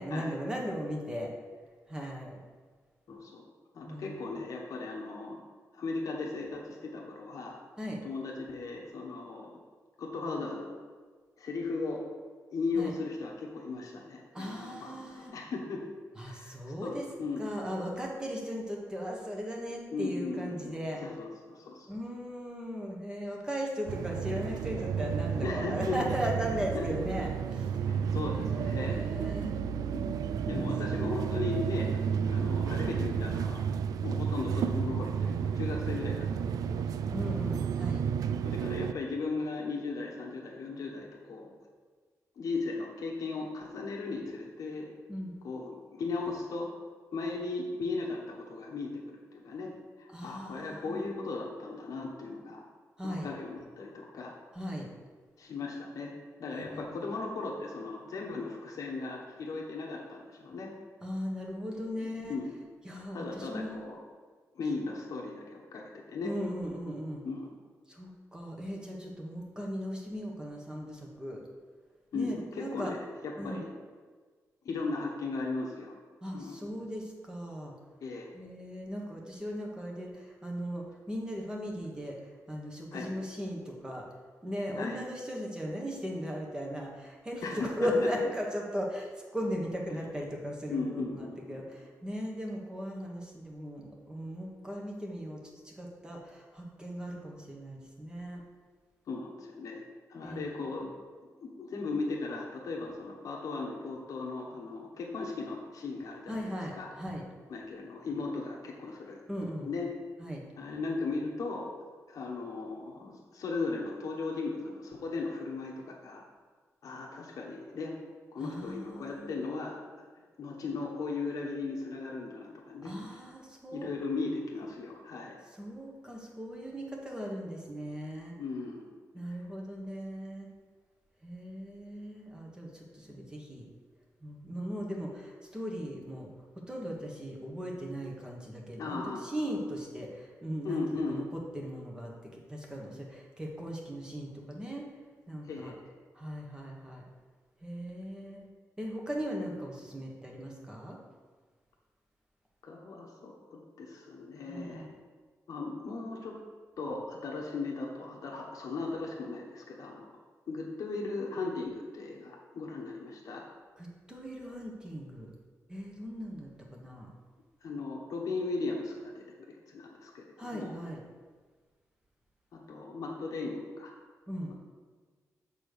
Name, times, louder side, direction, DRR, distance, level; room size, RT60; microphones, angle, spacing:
voice 1, 0.0-1.3 1.9-2.4 3.9-4.4 7.8-8.0 12.8-12.9 14.3-15.3 16.2-17.1 17.4-21.0 21.9-27.9 28.3-29.6 30.3-30.7 37.1-38.0 45.1-45.3 50.1-51.0 53.0-53.3 54.5-54.9 56.5-56.9 61.0-62.4 62.8-63.8 66.2-67.2 67.9-71.4 72.1-72.9 73.4-73.6 76.2-77.7 78.3-84.0 84.4-98.4 100.2-100.4 106.3-107.2 109.3-109.7 110.2-110.4 118.4-119.4 122.8-123.9 125.5-128.3 129.1-130.5 131.2-133.7 134.2-136.3 136.5-141.2 141.5-144.9 145.3-145.7 146.1-147.0 147.6-148.5 148.8-151.0 154.5-154.9 163.8-165.3 165.7-167.1 170.4-171.0 174.3-174.5, equal, 15° right, -1 dB, 1.4 m, -38 dB
voice 2, 3.1-3.4 3.7-5.4 5.7-7.6 8.0-9.6 10.0-10.7 11.4-12.1 12.5-15.8 16.2-17.4 19.9-21.9 25.4-26.0 26.7-26.9 27.9-29.0 29.9-31.9 32.3-33.6 34.0-37.4 38.4-41.5 42.4-44.9 45.4-46.7 47.1-49.7 50.0-52.6 53.0-54.3 55.4-56.1 56.4-60.7 62.0-62.5 63.1-64.0 64.5-66.3 67.2-67.5 72.1-73.7 74.6-75.9 76.3-76.6 78.0-78.3 82.9-83.1 84.8-85.0 87.4-87.7 90.7-91.6 99.1-99.8 100.1-100.9 101.4-106.5 106.8-106.9 107.5-109.2 109.6-109.9 110.6-111.7 112.1-116.2 116.8-118.0 118.3-119.8 120.4-122.9 123.7-125.3 128.4-128.8 138.8-139.3 140.6-141.2 145.4-145.8 152.6-154.8 155.5-156.3 156.8-160.1 160.5-163.4 167.6-169.2 169.7-170.7 172.5-173.9, left 3 dB, 70° left, -1 dB, 1.2 m, -37 dB
sound 1, 23.9-38.9, right 7 dB, 85° right, 0.3 m, -32 dB
6.7 x 4.3 x 6.6 m, 1.5 s
wide cardioid pair, 130°, 6 cm